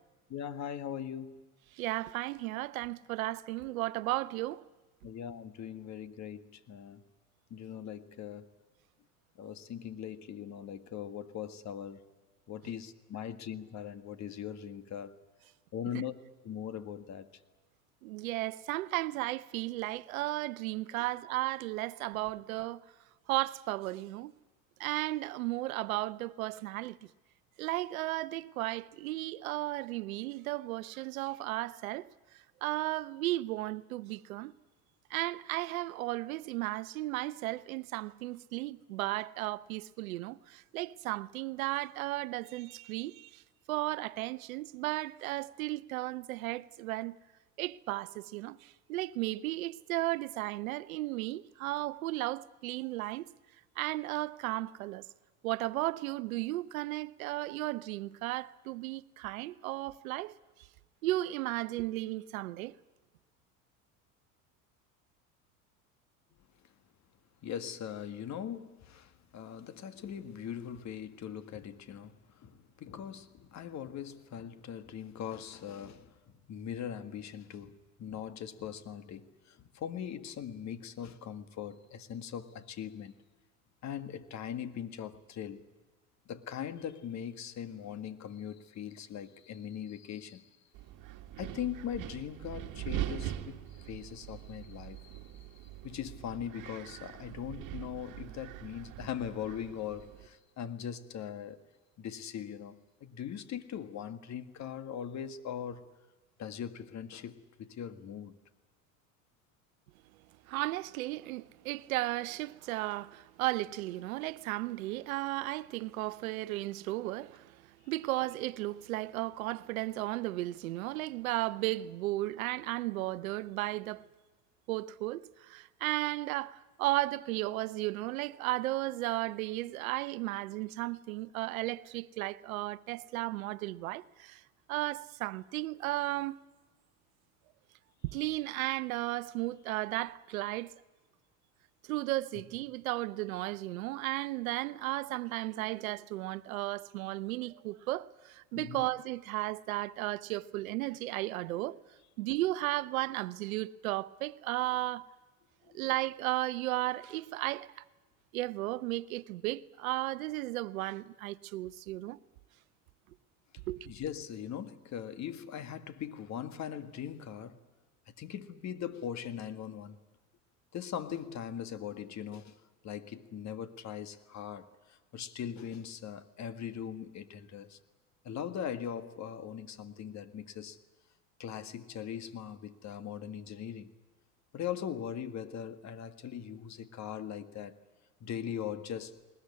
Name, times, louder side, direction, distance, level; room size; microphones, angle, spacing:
voice 1, 0.3-1.4 5.0-7.0 7.5-8.5 9.4-12.1 12.5-15.2 15.7-16.2 16.4-17.4 21.0-21.1 67.4-76.2 76.5-83.2 83.8-85.7 86.3-90.5 91.4-101.6 102.0-105.9 106.4-108.4 148.6-148.9 155.6-155.8 163.8-167.6 168.2-170.0 170.7-172.6 172.8-177.8 178.2-180.8 181.4-183.9 184.5-187.8 188.2-189.2, left 9 dB, 40° left, 1.8 m, -40 dB
voice 2, 1.7-4.6 15.9-16.0 18.0-22.8 23.3-24.3 24.8-27.0 27.6-34.5 35.1-43.4 43.7-47.2 47.6-53.3 53.8-55.0 55.4-60.3 61.0-62.7 110.4-124.1 124.7-134.4 134.7-136.4 138.1-140.7 141.8-151.8 152.2-155.1 155.7-157.8 158.3-162.2 163.7-163.9, right 18 dB, 70° right, 0.9 m, -35 dB
Wind, 90.7-100.3, right 12 dB, 45° right, 2.1 m, -42 dB
20.0 x 20.0 x 9.6 m
hypercardioid pair, 80°, 42 cm